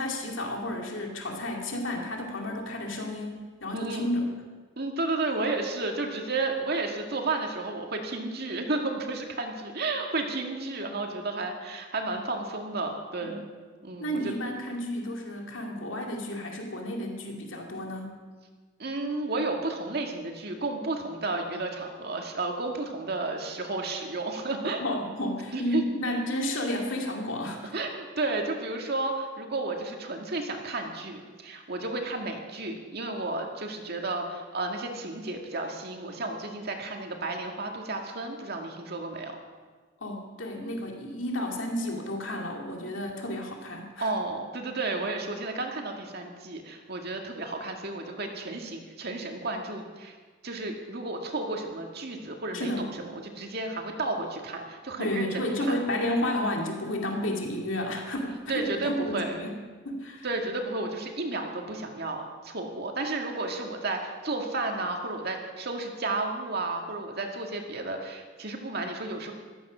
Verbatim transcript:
他洗澡或者是炒菜切饭，他的旁边都开着声音，然后就听着。嗯，对对对，我也是，就直接我也是做饭的时候我会听剧，不是看剧，会听剧，然后觉得还还蛮放松的。对，嗯，那你一般看剧都是看国外的剧还是国内的剧比较多呢？嗯，我有不同类型的剧，供不同的娱乐场合，呃，供不同的时候使用。哦哦，那真涉猎非常广。对，就比如说，如果我就是纯粹想看剧，我就会看美剧，因为我就是觉得呃那些情节比较吸引我。像我最近在看那个《白莲花度假村》，不知道你听说过没有？哦，对，那个一到三季我都看了，我觉得特别好看。哦，对对对，我也是，我现在刚看到第三季，我觉得特别好看，所以我就会全心全神贯注。就是如果我错过什么句子或者是的，没懂什么，我就直接还会倒回去看，就很认对，这真的看。个这回白莲花的话，你就不会当背景音乐了，对，绝对动不会。不结。对，绝对不会，我就是一秒都不想要错过。但是如果是我在做饭呐、或者我在收拾家务啊，或者我在做些别的，其实不瞒你说，有时候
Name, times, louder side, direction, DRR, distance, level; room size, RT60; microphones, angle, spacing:
voice 1, 0.0-4.2 13.2-13.4 14.0-18.2 24.8-27.7 40.0-44.1 52.5-52.9 55.0-59.6 59.8-60.3, left 1 dB, 85° left, 1 dB, 2.4 m, -32 dB
voice 2, 3.7-4.1 4.8-13.4 13.8-14.3 18.8-24.8 25.5-25.8 27.7-39.4 44.0-50.2 50.4-55.5 58.5-59.4 60.2-69.3, right 2 dB, 55° right, 2 dB, 2.1 m, -32 dB
14.5 x 13.0 x 6.3 m, 1.4 s
head